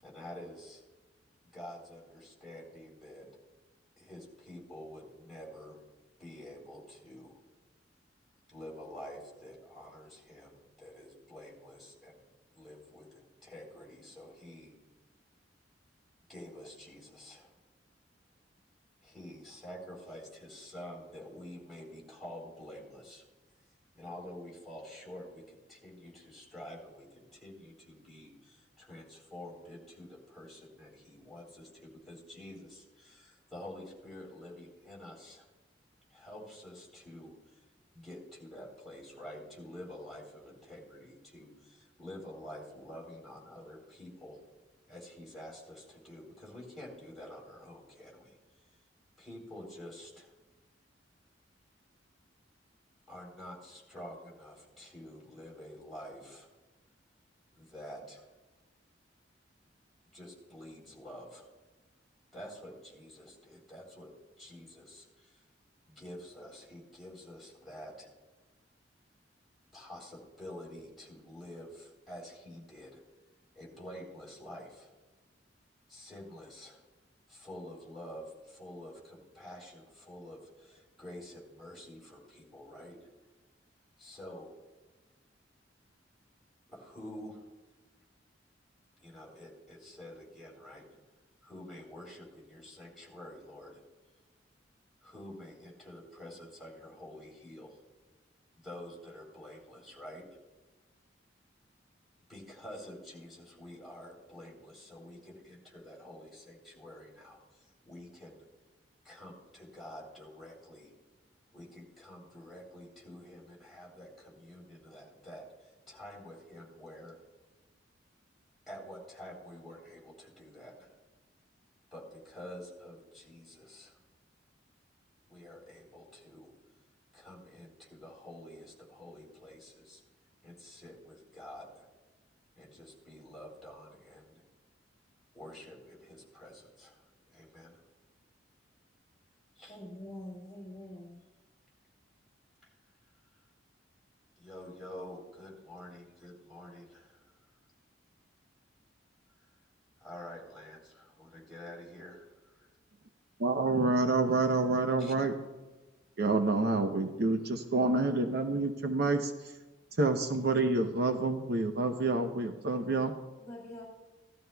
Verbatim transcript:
And that is God's understanding that his people would never be able to live a life that honors him, that is blameless, and live with integrity. So he gave us Jesus. He sacrificed his son that we may be called blameless. And although we fall short, we continue to strive and we continue to be transformed into the person that he wants us to, because Jesus, the Holy Spirit living in us, helps us to get to that place, right? To live a life of integrity, to live a life loving on other people as he's asked us to do, because we can't do that on our own, can we? People just are not strong enough to live a life that just bleeds love. That's what Jesus did. That's what Jesus gives us. He gives us that possibility to live as he did, a blameless life, sinless, full of love, full of compassion, full of grace and mercy for people, right? So, who, you know, it, it said again, right? Who may worship in your sanctuary, Lord? Who may enter the presence of your holy hill? Those that are blameless, right? Because of Jesus, we are blameless, so we can enter that holy sanctuary now. We can come to God directly. We can come directly to him and have that communion, that, that time with him, where at one time we weren't able to do that. But because of Jesus, we are able to come into the holiest of holy places and sit with God and just be loved on and worship in his presence. Amen. Amen. Amen. Yo, yo, good morning, good morning. All right, Lance, want to get out of here? All right, all right, all right, all right. Y'all know how we do. Just go on ahead and unmute your mics. Tell somebody you love them. We love y'all. We love y'all.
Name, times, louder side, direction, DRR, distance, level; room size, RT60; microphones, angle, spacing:
voice 1, 0.0-0.8 1.5-3.3 4.0-5.8 6.2-7.4 8.5-12.2 12.5-14.7 16.3-17.5 19.0-23.2 24.0-35.5 36.1-37.6 37.9-44.4 44.9-48.4 49.2-50.3 53.1-56.5 57.5-58.3 60.1-61.4 62.3-65.4 65.9-68.1 69.7-73.0 73.5-74.9 75.9-76.8 77.3-83.0 84.0-84.5 86.7-87.4 89.0-90.8 91.4-93.8 95.0-97.8 98.5-100.3 102.3-108.5 109.0-110.9 111.5-117.2 118.7-120.9 121.9-124.0 125.3-126.5 127.1-130.0 130.4-131.8 132.5-134.4 135.3-137.0 137.3-137.8 139.6-139.8 144.4-147.3 150.0-152.7 155.0-155.1, left 1 dB, ahead, -4 dB, 3.7 m, -48 dB
voice 2, 139.7-141.2 163.4-163.8, left 1 dB, 15° left, -4 dB, 1.6 m, -45 dB
voice 3, 153.4-155.3 156.2-159.3 160.0-163.1, right 3 dB, 60° right, 6 dB, 0.7 m, -28 dB
17.0 x 12.5 x 2.3 m, 1.2 s
head